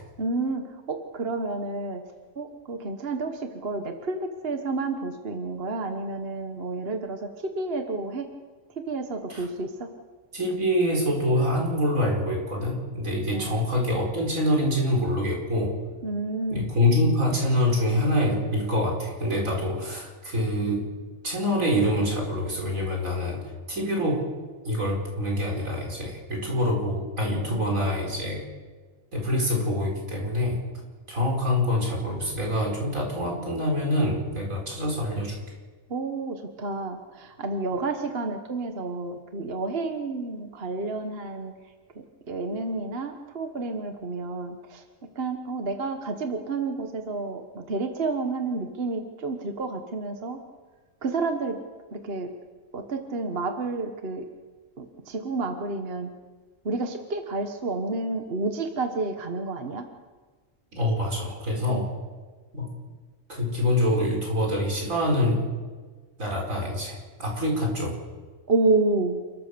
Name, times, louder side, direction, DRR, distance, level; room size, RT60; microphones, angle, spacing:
voice 1, 0.2-2.0 2.4-7.3 7.5-8.3 8.8-9.9 13.3-13.6 16.0-16.7 27.4-27.6 35.9-41.5 41.9-44.8 45.1-50.4 51.0-51.6 51.9-52.3 52.7-54.2 54.8-56.1 56.6-59.8 61.7-61.9 68.5-69.2, right 3 dB, 50° right, 6 dB, 1.5 m, -30 dB
voice 2, 10.3-15.8 16.5-20.9 21.2-23.4 23.7-24.3 24.7-28.4 29.1-30.6 31.1-35.4 60.7-61.9 62.5-62.8 63.3-65.5 66.2-68.0, left 1 dB, 85° right, -1 dB, 5.4 m, -25 dB
29.0 x 13.5 x 6.9 m, 1.4 s
omnidirectional pair, 1.4 m